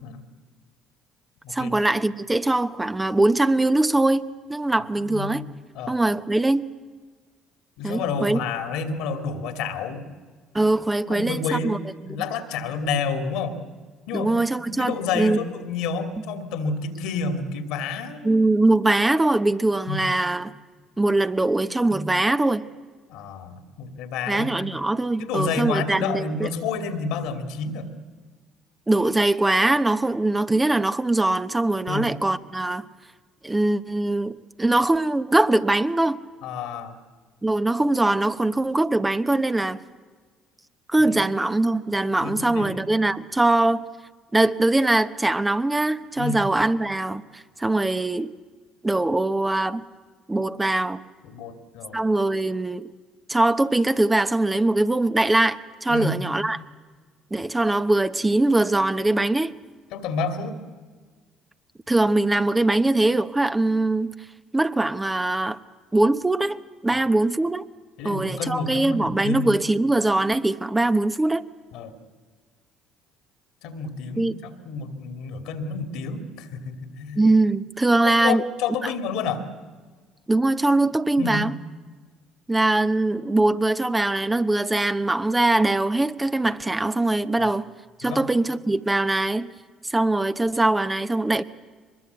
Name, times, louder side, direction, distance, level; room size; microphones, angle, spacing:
voice 1, 1.5-4.2 4.5-5.5 5.9-6.7 7.8-8.4 10.5-11.8 14.1-15.4 18.2-20.5 21.0-22.6 24.3-26.5 28.9-32.9 33.4-36.2 37.4-39.8 40.9-43.8 44.3-48.3 48.8-49.8 50.3-51.0 51.9-52.9 53.3-56.6 57.3-59.5 61.9-64.1 64.5-65.6 65.9-67.6 68.0-71.4 74.2-74.3 77.2-78.4 78.8-78.9 80.3-81.5 82.5-87.6 88.0-89.5 89.8-91.4, right 2 dB, 15° right, 1.0 m, -22 dB
voice 2, 5.1-5.5 5.7-6.0 7.8-10.1 11.1-13.6 14.1-14.3 14.7-18.5 19.9-20.0 23.1-24.7 25.2-27.9 31.9-32.1 36.4-36.9 41.0-41.2 42.2-42.8 46.2-46.4 51.2-52.0 55.9-56.2 59.9-60.6 66.9-67.0 68.0-69.5 71.7-71.9 73.6-77.2 78.0-79.4 81.2-81.4 87.4-87.5 88.1-88.2, left 5 dB, 70° left, 2.5 m, -29 dB
23.5 x 21.5 x 8.2 m
hypercardioid pair, 60°, 0 cm